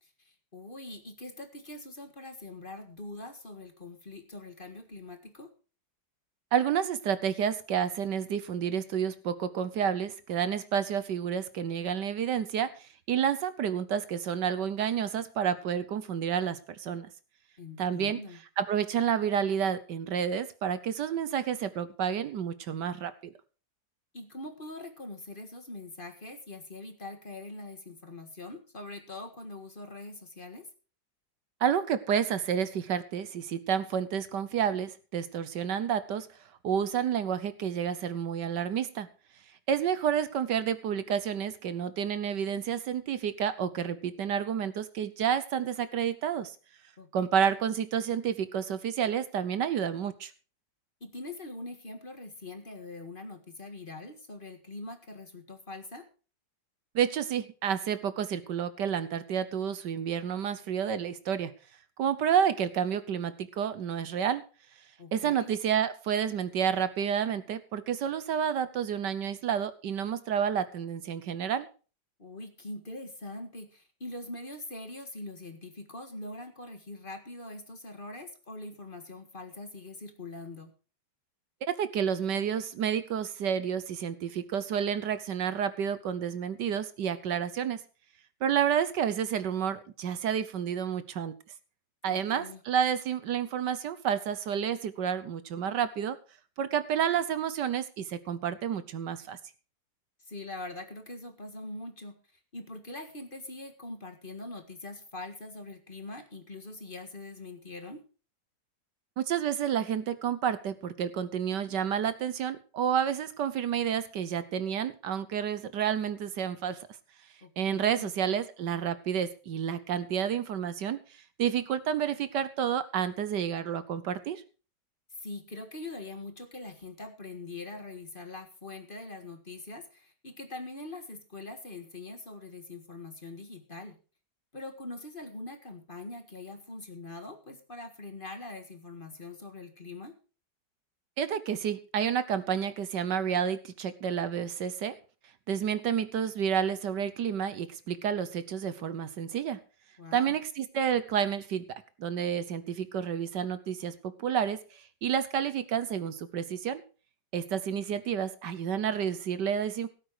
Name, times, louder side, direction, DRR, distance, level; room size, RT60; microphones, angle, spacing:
voice 1, 0.0-5.5 17.6-18.4 24.1-30.7 47.0-47.1 51.0-56.1 65.0-65.5 72.2-80.7 92.1-92.6 100.2-102.2 102.5-108.0 117.4-118.1 125.1-134.0 134.5-140.1 150.0-150.3, left 2 dB, 30° left, 6 dB, 1.8 m, -43 dB
voice 2, 6.5-17.1 17.8-18.2 18.6-23.1 31.6-36.3 36.6-39.1 39.7-46.5 47.1-50.3 56.9-61.5 62.0-64.4 65.1-71.7 81.7-87.8 88.4-91.3 92.0-96.2 96.6-99.4 109.2-116.8 117.6-121.0 121.4-124.4 141.2-144.9 145.5-149.6 150.1-151.6 152.0-156.8 157.3-159.9, right 8 dB, 70° right, 13 dB, 1.5 m, -30 dB
17.0 x 8.9 x 4.8 m, 0.36 s
omnidirectional pair, 2.0 m